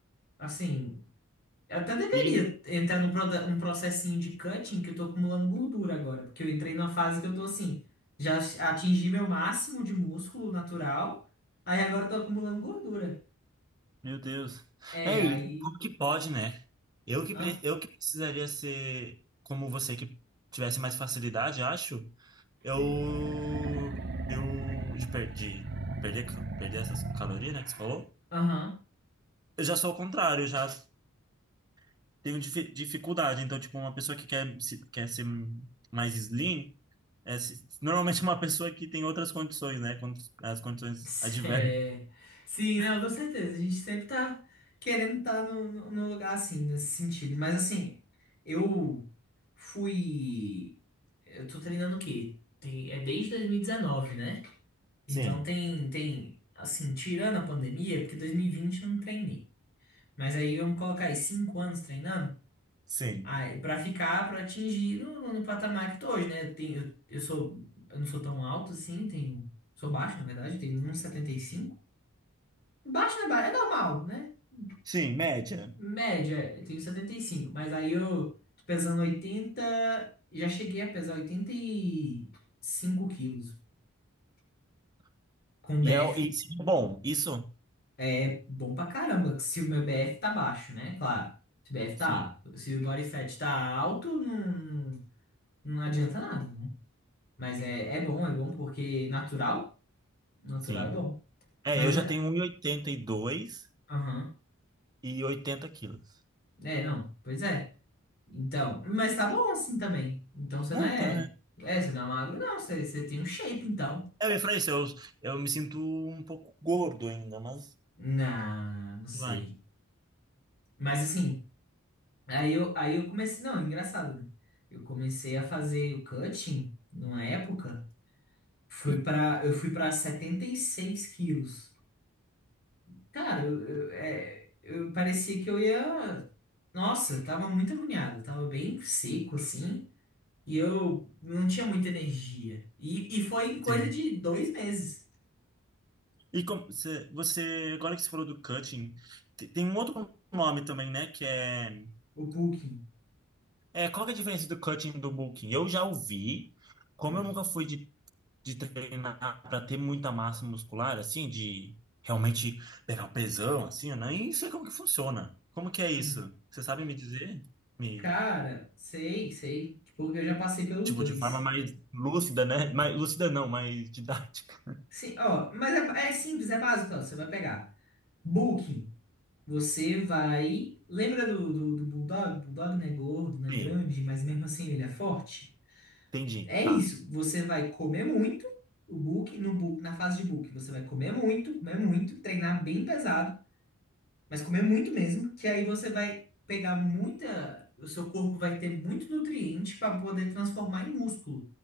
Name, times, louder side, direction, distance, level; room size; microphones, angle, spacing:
voice 1, 0.4-1.0 1.7-7.8 8.2-11.2 11.7-13.2 14.9-15.7 17.3-17.5 28.3-28.8 41.1-44.4 44.8-47.9 48.5-49.0 49.6-50.7 51.3-52.3 52.6-54.5 55.1-56.3 56.6-59.4 60.2-62.3 63.2-69.5 69.8-71.7 72.8-74.7 75.8-78.3 78.7-82.3 82.6-83.5 85.6-86.3 88.0-91.3 91.7-95.0 95.6-96.7 97.4-99.7 100.4-101.1 101.7-102.1 103.9-104.3 106.6-107.7 108.3-111.2 111.6-114.1 118.0-119.5 120.8-121.4 122.3-124.3 124.7-127.8 128.7-131.7 132.9-136.2 136.7-139.9 140.5-145.0 152.2-152.8 157.0-157.2 165.9-166.2 168.0-168.6 168.9-171.3 174.9-177.7 178.2-178.9 179.5-185.4 186.5-188.5 188.9-193.4 194.3-196.2 196.5-201.5, left 1 dB, 45° left, 5.7 m, -32 dB
voice 2, 14.0-16.6 17.1-19.1 19.5-20.2 20.5-24.0 24.3-25.7 26.0-28.1 29.6-30.8 32.2-35.7 35.9-36.7 37.2-41.8 42.8-42.9 55.1-55.5 62.9-63.3 74.8-75.8 85.8-87.5 92.1-92.3 100.6-101.0 101.6-103.6 105.0-106.0 110.7-111.3 114.2-117.7 119.1-119.6 128.8-129.0 143.7-143.9 146.3-151.9 153.7-156.7 157.0-157.9 158.4-161.8 162.0-167.4 167.8-168.1 170.9-174.8 183.5-183.8 186.1-186.8, right 2 dB, 20° right, 1.3 m, -33 dB
sound 1, 22.7-27.9, right 2 dB, 50° right, 0.9 m, -37 dB
16.5 x 14.5 x 3.0 m
head